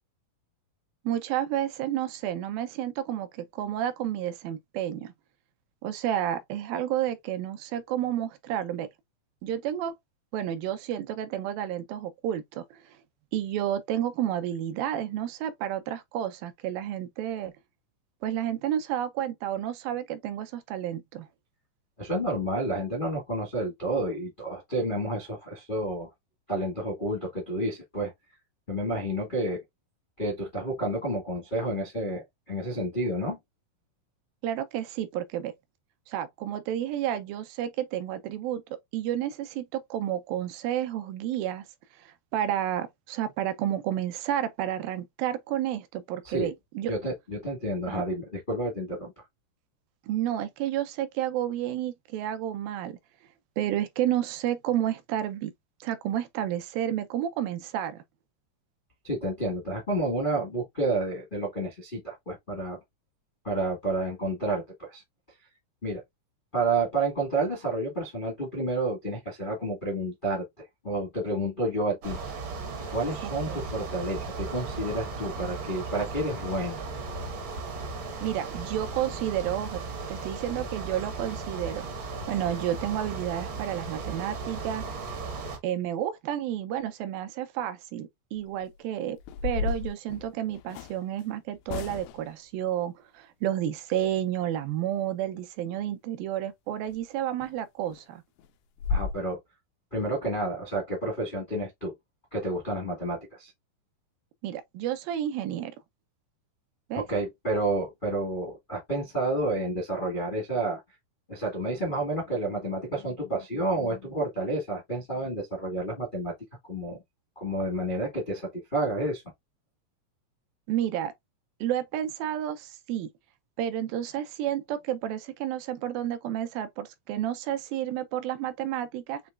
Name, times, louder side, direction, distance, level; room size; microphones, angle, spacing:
voice 1, 1.1-5.1 5.8-8.9 9.4-9.9 10.3-12.8 13.3-17.5 18.2-21.3 34.4-35.5 36.1-38.6 38.9-41.6 42.0-46.9 47.9-48.0 50.1-53.0 53.6-55.5 55.8-58.0 73.2-73.6 78.2-79.8 80.1-81.9 82.3-84.8 85.6-89.2 89.4-98.2 104.4-105.7 106.9-107.0 120.7-121.1 121.6-123.1 123.6-129.2, right 11 dB, 80° right, 2.5 m, -31 dB
voice 2, 22.0-26.1 26.5-28.1 28.7-29.6 30.2-33.4 46.2-46.5 46.9-49.1 59.0-62.8 63.4-65.0 65.8-66.0 66.5-72.2 72.9-76.8 98.9-99.4 99.9-101.9 102.3-103.5 106.9-110.8 111.3-116.3 116.7-117.0 117.3-119.2, right 2 dB, 40° left, 0.7 m, -30 dB
sound 1, 72.0-85.6, right 4 dB, 60° right, 1.3 m, -36 dB
sound 2, 88.4-88.7 89.2-91.0 91.7-92.3 96.9-97.0 97.4-97.5 97.9-98.0 98.4-98.5 98.8-99.1, left 5 dB, 85° left, 2.4 m, -32 dB
6.8 x 3.1 x 2.4 m
omnidirectional pair, 4.1 m